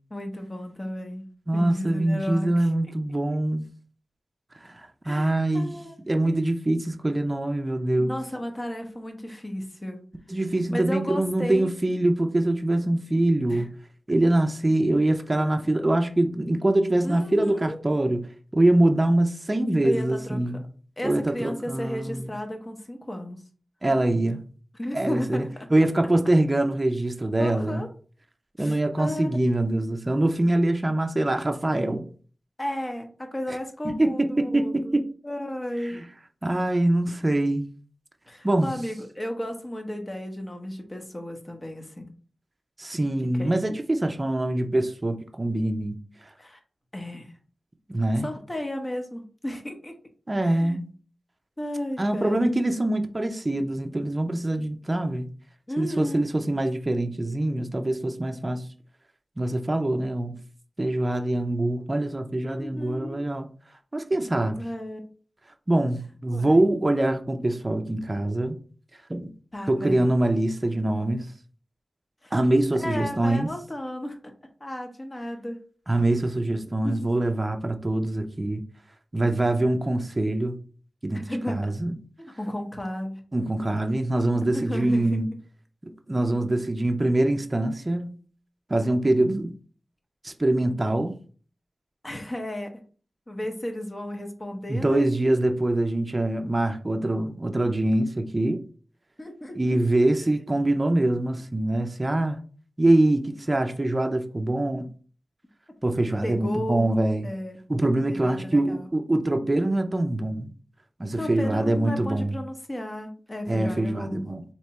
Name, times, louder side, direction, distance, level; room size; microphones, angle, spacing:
voice 1, 0.1-1.3 1.5-2.7 5.0-6.0 6.2-6.4 8.0-10.0 10.7-11.7 13.5-13.7 15.3-15.8 17.0-17.8 19.8-20.4 21.0-23.4 24.7-25.5 27.4-27.9 28.6-29.3 32.6-36.1 38.3-42.1 43.3-43.6 46.4-46.6 46.9-47.3 48.2-49.9 50.4-50.8 51.6-52.5 55.7-56.3 62.4-63.3 64.6-65.1 66.3-66.6 69.5-70.1 72.2-72.3 72.8-74.3 74.6-75.6 76.8-77.2 81.1-81.7 82.2-83.2 84.5-85.2 92.0-92.8 93.3-95.1 99.2-99.8 100.3-100.4 106.2-106.8 107.2-107.6 108.1-108.9 111.2-114.3, left 1 dB, 30° left, 0.9 m, -34 dB
voice 2, 1.5-3.7 4.6-5.7 6.1-8.1 10.3-13.7 14.1-20.7 21.0-22.3 23.8-24.4 24.9-25.5 25.7-27.8 28.6-32.1 33.8-35.1 35.8-36.0 36.4-37.7 38.4-38.7 42.8-46.0 47.9-48.3 50.3-50.8 52.0-55.3 55.8-58.7 59.4-60.4 60.8-63.5 63.9-64.6 65.7-68.6 69.1-69.3 69.7-71.3 72.3-73.5 75.9-78.6 79.1-80.6 81.0-81.2 81.5-81.9 83.3-85.3 85.8-88.2 88.7-89.6 90.2-91.2 94.7-98.6 99.5-102.4 102.8-104.9 105.8-107.3 107.7-110.5 111.0-112.3 113.5-114.4, right 1 dB, 30° right, 0.5 m, -24 dB
3.3 x 2.9 x 4.2 m
wide cardioid pair, 60°, 0 cm